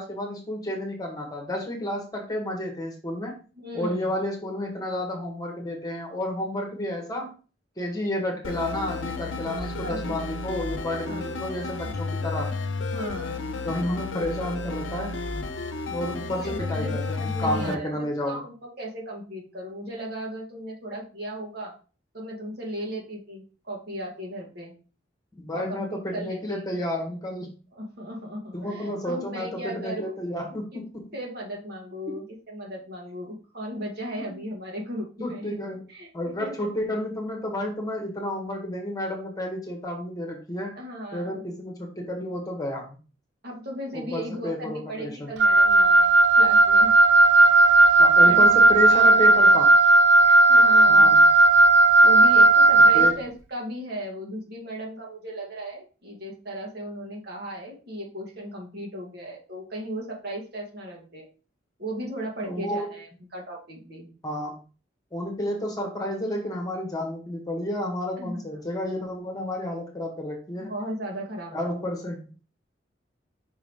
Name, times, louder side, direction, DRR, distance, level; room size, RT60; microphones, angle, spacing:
voice 1, 0.0-3.4 3.7-7.3 7.8-12.5 13.6-15.1 15.9-18.4 25.4-27.5 28.5-31.1 34.1-34.4 35.2-35.8 36.1-40.7 41.1-43.0 43.9-45.3 48.0-49.7 50.9-51.2 52.9-53.2 62.4-62.9 64.2-64.6 65.1-70.7 71.5-72.2, left 1 dB, 20° left, 1 dB, 1.4 m, -31 dB
voice 2, 3.6-4.1 9.8-10.0 11.0-11.2 12.9-13.5 16.4-21.7 22.1-24.7 25.5-26.6 27.7-30.1 31.1-35.6 35.9-36.1 36.4-36.7 40.7-41.4 43.4-46.1 46.4-46.9 47.7-48.5 48.9-49.5 50.2-51.2 52.0-61.2 61.8-64.1 68.2-68.5 70.6-71.7, equal, 55° right, -2 dB, 2.0 m, -36 dB
sound 1, 8.4-17.8, left 3 dB, 80° left, 0.7 m, -32 dB
Wind instrument woodwind instrument, 45.4-53.2, right 2 dB, 75° right, 0.4 m, -15 dB
5.4 x 4.8 x 3.6 m, 0.36 s
head